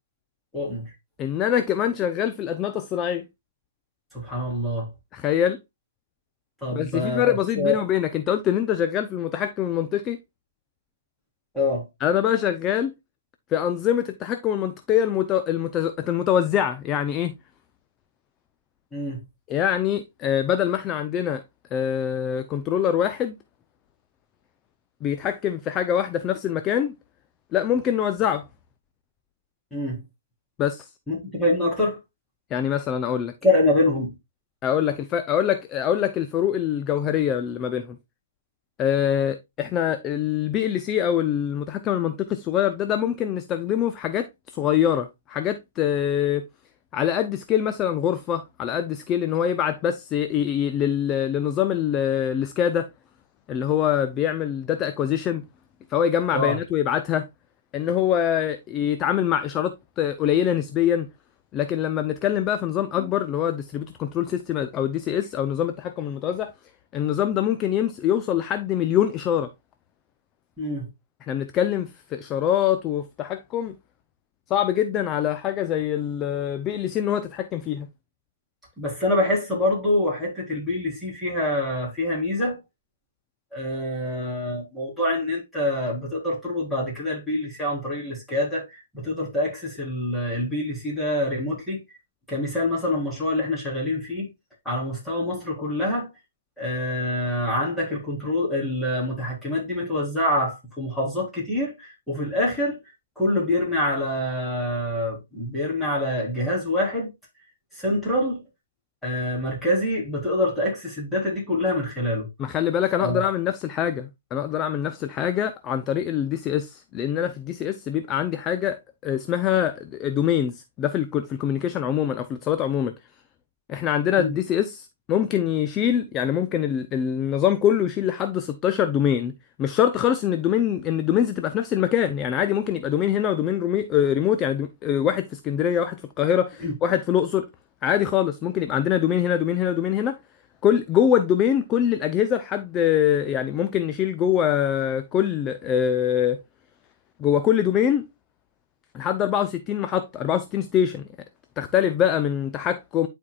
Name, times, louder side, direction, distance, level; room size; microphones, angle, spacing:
voice 1, 0.5-0.8 4.1-4.9 6.6-7.8 11.5-11.9 18.9-19.2 29.7-30.0 31.1-32.0 33.4-34.1 56.3-56.6 70.6-70.9 78.8-82.6 83.5-91.8 92.3-94.3 94.7-96.1 96.6-102.8 103.2-107.1 107.8-108.4 109.0-112.3 113.0-113.3 124.2-124.3 136.6-136.7, left 1 dB, 5° left, 3.7 m, -25 dB
voice 2, 1.2-3.3 5.1-5.6 6.7-10.2 12.0-12.9 13.5-17.3 19.5-21.4 21.7-23.4 25.0-26.9 27.5-28.4 30.6-30.9 32.5-33.3 34.6-38.0 38.8-46.4 46.9-52.9 53.5-55.4 55.9-57.3 57.7-61.1 61.5-66.5 66.9-69.5 71.3-73.7 74.5-77.9 112.4-118.8 119.0-122.9 123.7-129.3 129.6-137.5 137.8-140.2 140.6-146.4 147.2-148.0 148.9-151.1 151.6-153.1, left 10 dB, 25° left, 0.5 m, -24 dB
11.0 x 4.5 x 2.3 m
hypercardioid pair, 145°, 0 cm